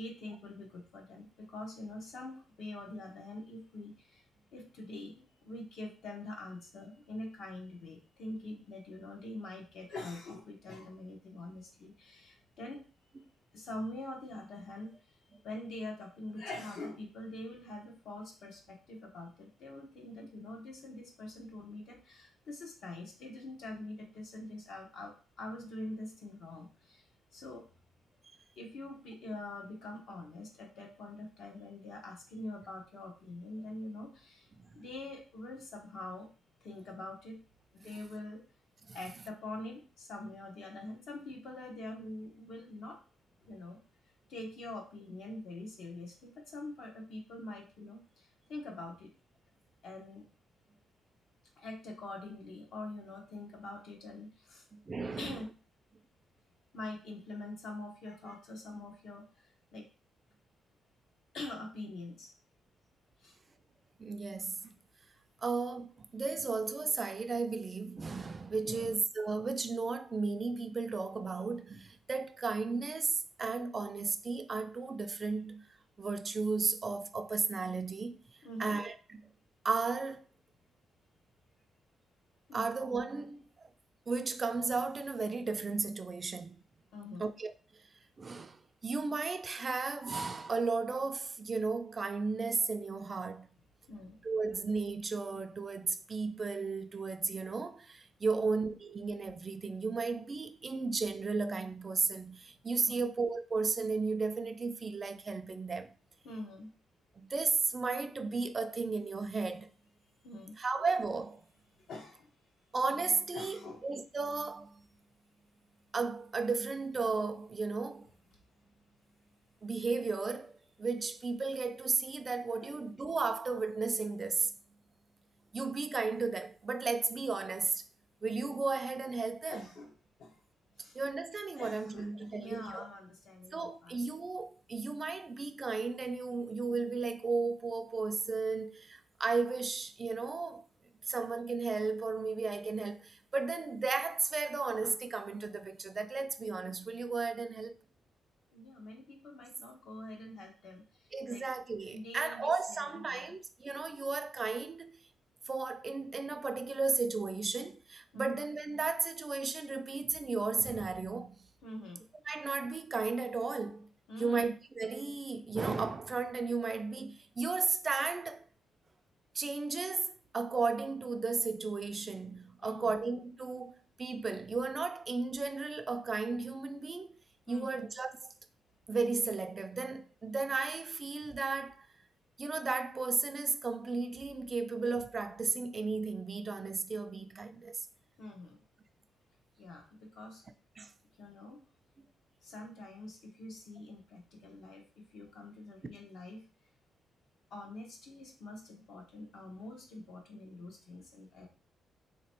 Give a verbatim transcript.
they think will be good for them. Because you know, some way or the other hand, if we if today we give them the answer in a kind way, thinking that you know they might get help if we tell them anything honestly, then some way or the other hand, when they are talking with some other people, they will have a false perspective about it. They will think that you know this and this person told me that this is nice. They didn't tell me that this and this I, I, I was doing this thing wrong. So if you be, uh, become honest at that point of time when they are asking you about your opinion, then you know they will somehow think about it. They will act upon it some way or the other hand. Some people are there who will not, you know, take your opinion very seriously, but some per- people might, you know, think about it and act accordingly, or you know, think about it and might implement some of your thoughts or some of your like opinions. Yes. Uh, there's also a side, I believe, which is uh, which not many people talk about, that kindness and honesty are two different virtues of a personality, and Mm-hmm. are are the one which comes out in a very different situation. Mm-hmm. Okay. You might have a lot of, you know, kindness in your heart Mm-hmm. towards nature, towards people, towards, you know, your own being and everything. You might be in general a kind person. You see a poor person and you definitely feel like helping them. Mm-hmm. This might be a thing in your head. Mm-hmm. However, honesty is the a, a different, uh, you know, behavior which people get to see that what you do after witnessing this. You be kind to them, but let's be honest. Will you go ahead and help them? You're understanding what I'm trying to tell you Yeah, here. I'm understanding that So part. you you might be kind and you you will be like, oh, poor person. I wish, you know, someone can help or maybe I can help. But then that's where the honesty come into the picture. That let's be honest. Will you go ahead and help? Yeah, many people might not go ahead and help them. Like Exactly. they And will be or saying, yeah. sometimes, you know, you are kind for in, in a particular situation, but Mm-hmm. then when that situation repeats in your scenario, Mm-hmm. you might not be kind at all. You might Mm-hmm. be very, you know, upfront and you might be, your stand changes according to the situation, Mm-hmm. according to people. You are not in general a kind human being. You are Mm-hmm. just very selective. Then then I feel that, you know, that person is completely incapable of practicing anything, be it honesty or be it kindness. Mm-hmm. Yeah, because you know, sometimes if you see in practical life, if you come to the real life, honesty is most important, uh, most important in those things in life.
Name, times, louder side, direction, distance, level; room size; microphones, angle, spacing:
voice 1, 0.0-4.2 4.5-12.8 13.5-14.9 15.4-25.1 25.4-27.0 27.3-27.6 28.6-34.5 34.7-36.3 36.6-37.4 37.7-38.4 38.9-42.9 43.4-43.8 44.3-48.0 48.5-49.1 49.8-50.2 51.6-54.6 55.2-55.5 56.7-59.2 59.7-59.8 61.3-62.3 63.2-63.3 68.6-68.9 78.4-78.8 82.5-82.7 86.9-87.3 93.9-94.2 98.3-98.5 102.8-103.1 106.2-106.7 110.2-110.5 111.9-112.3 113.3-113.8 129.4-129.9 130.2-130.3 130.8-131.0 131.5-133.9 141.1-141.2 148.5-150.8 151.3-151.5 151.9-153.3 158.1-158.4 161.6-162.0 164.1-164.5 172.6-173.0 177.5-177.9 188.2-188.6 189.6-189.8 190.1-190.4 191.2-191.6 192.4-194.8 195.1-196.4 197.5-201.5, left 2 dB, 65° left, 1.1 m, -45 dB
voice 2, 54.7-55.4 64.0-64.7 65.4-75.6 76.0-79.2 79.6-80.2 82.5-83.7 84.1-86.6 87.2-87.5 88.2-93.5 94.2-105.9 107.2-109.7 110.6-111.4 112.7-114.8 115.9-118.1 119.6-124.5 125.5-127.8 128.2-129.6 130.9-132.9 133.5-140.6 141.0-147.7 151.1-154.9 155.5-161.5 162.3-163.9 164.2-168.5 169.3-177.2 177.5-178.1 178.9-181.9 182.4-187.9 190.8-190.9, right 4 dB, 25° right, 0.4 m, -34 dB
3.1 x 3.0 x 4.4 m
cardioid pair, 170°, 0 cm